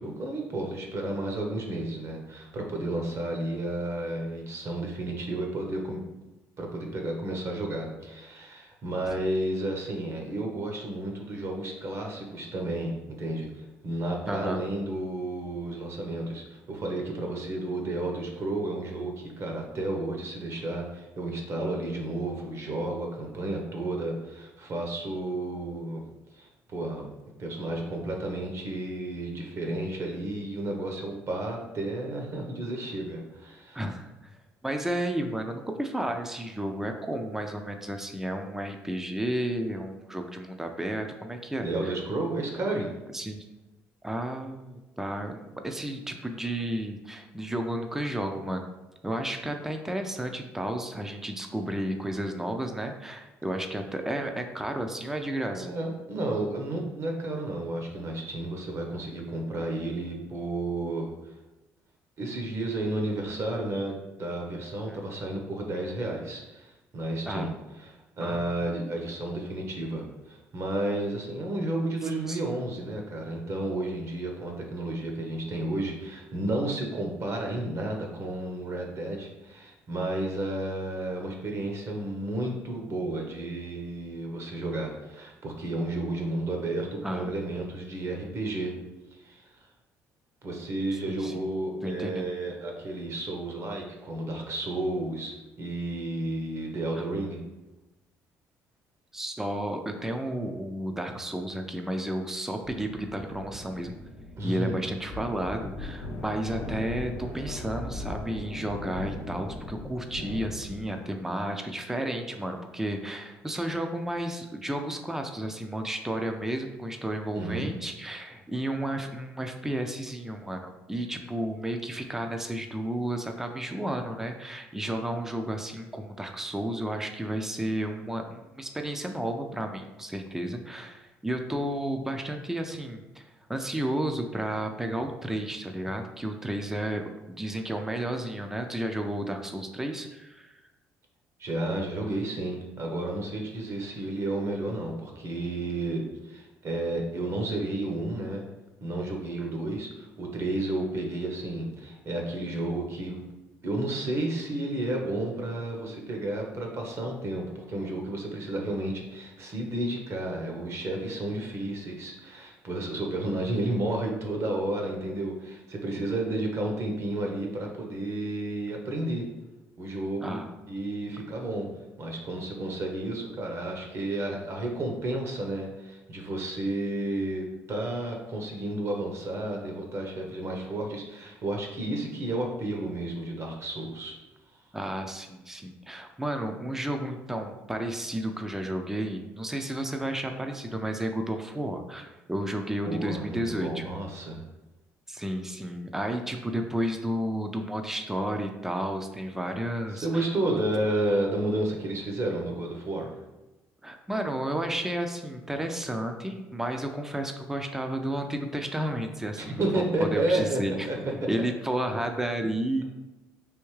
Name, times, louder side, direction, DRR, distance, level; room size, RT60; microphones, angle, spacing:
voice 1, 0.0-6.0 6.6-26.0 26.4-27.1 27.4-33.8 41.6-42.9 55.5-61.1 62.2-67.5 68.2-88.7 89.2-89.4 90.4-95.3 95.6-97.4 104.4-104.8 117.3-117.7 141.4-148.5 148.8-153.2 153.6-169.3 169.8-170.4 170.7-171.7 172.0-184.1 192.8-194.4 199.9-203.1 209.4-211.0 211.2-211.3, right 1 dB, 50° right, 2 dB, 0.9 m, -32 dB
voice 2, 14.3-14.6 33.7-34.1 34.6-41.9 43.1-43.5 44.0-48.7 49.0-55.7 64.9-65.0 67.2-67.5 68.2-68.6 72.3-72.4 87.0-87.3 91.1-91.4 91.8-92.3 97.0-97.1 99.1-103.9 104.4-140.6 149.4-149.5 170.2-170.5 184.7-193.9 195.1-200.3 203.8-212.8, right 1 dB, 5° right, 4 dB, 0.4 m, -32 dB
sound 1, 102.6-111.0, left 1 dB, 90° left, 0.6 m, -39 dB
3.5 x 2.6 x 3.1 m, 1.0 s
supercardioid pair, 70°, 6 cm